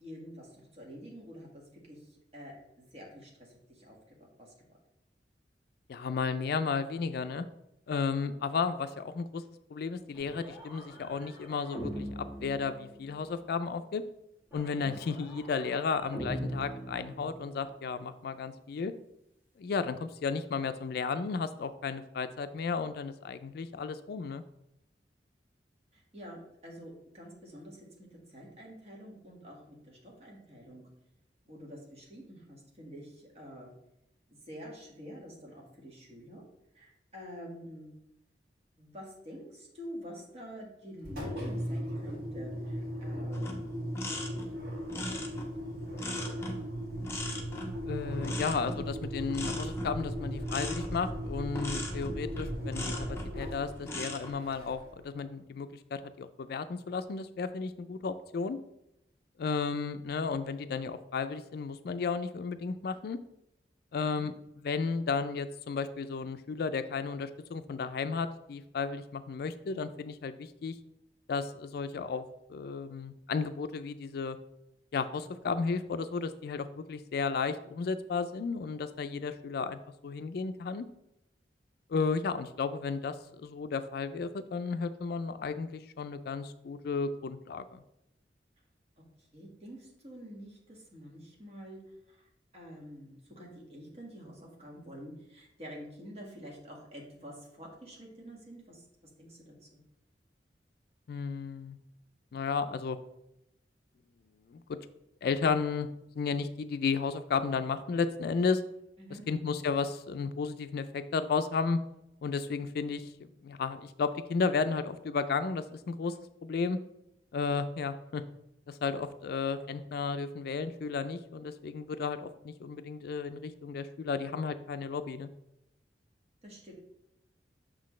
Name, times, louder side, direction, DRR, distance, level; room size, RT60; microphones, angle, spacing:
voice 1, 0.0-4.5 14.8-15.0 25.9-30.9 31.5-33.7 34.3-36.4 36.7-37.9 38.8-43.9 44.9-45.7 64.1-64.3 89.2-91.8 92.1-92.2 92.5-98.9 99.2-99.8 109.0-109.2 126.4-126.7, equal, 35° right, -2 dB, 1.8 m, -48 dB
voice 2, 5.9-7.5 7.9-9.4 9.7-14.0 14.5-18.9 19.6-24.4 47.8-58.6 59.4-63.2 63.9-70.8 71.3-74.4 74.9-80.9 81.9-87.8 101.1-101.8 102.3-103.0 104.5-104.8 105.2-105.9 106.2-108.6 109.3-111.8 112.2-113.1 113.4-116.2 116.4-116.8 117.3-118.2 118.7-125.3, left 5 dB, 60° left, 11 dB, 0.4 m, -33 dB
sound 1, 10.1-13.4 14.5-17.8, equal, 15° right, 1.9 m, -42 dB
Engine, 41.0-55.0, equal, 60° right, 2.1 m, -37 dB
sound 2, 43.3-53.3 53.8-54.3, left 1 dB, 15° left, 0.9 m, -40 dB
6.4 x 6.1 x 3.2 m, 0.84 s
head